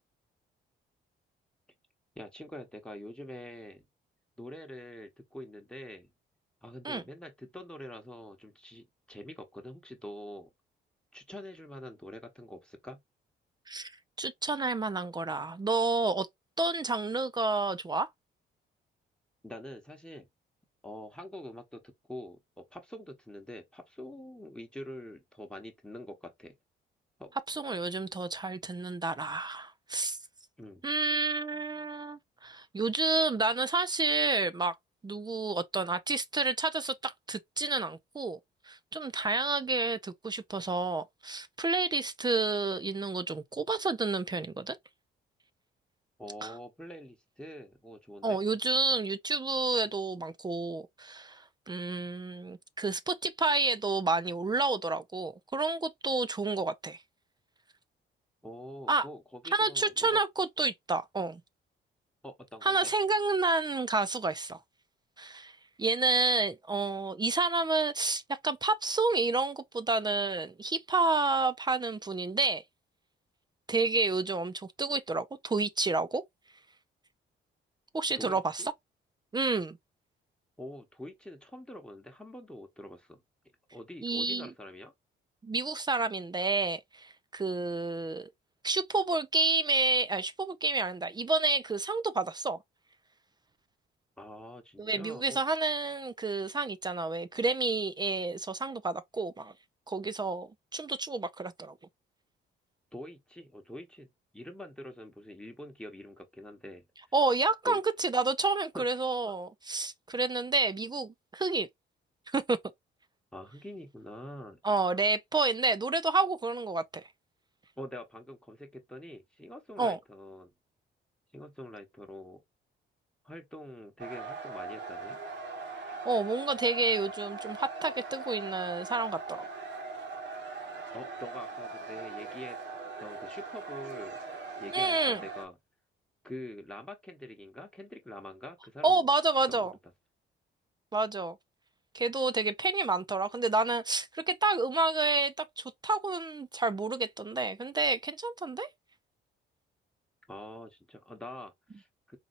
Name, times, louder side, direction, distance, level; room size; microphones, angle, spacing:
voice 1, 2.2-3.9 4.4-6.1 6.6-10.5 11.1-13.0 19.4-20.3 20.8-26.5 27.2-27.3 30.6-30.8 46.2-48.4 58.4-60.2 62.2-62.9 78.2-78.7 80.6-83.2 83.7-84.9 94.2-95.4 102.9-106.9 107.6-107.8 108.7-108.9 113.3-114.6 117.8-120.5 121.3-122.4 123.2-125.2 130.9-132.6 133.0-134.2 134.6-135.6 136.2-139.1 139.5-139.7 150.3-152.2, left 1 dB, 5° left, 1.1 m, -45 dB
voice 2, 14.2-16.3 16.6-18.1 27.5-30.2 30.8-34.7 35.0-38.4 38.7-44.8 46.4-46.5 48.2-57.0 58.9-59.1 59.5-61.4 62.6-64.6 65.2-72.6 73.7-76.2 77.9-78.6 79.3-79.8 84.0-84.5 85.4-88.3 88.6-92.6 94.8-99.5 99.9-101.7 107.1-111.7 112.3-112.6 114.6-117.0 119.8-120.0 126.1-129.4 134.7-135.2 138.8-139.7 140.9-141.4 141.9-148.7, right 3 dB, 20° right, 0.4 m, -30 dB
sound 1, 124.0-135.5, right 4 dB, 65° right, 1.5 m, -41 dB
4.2 x 2.7 x 2.5 m
cardioid pair, 90°, 20 cm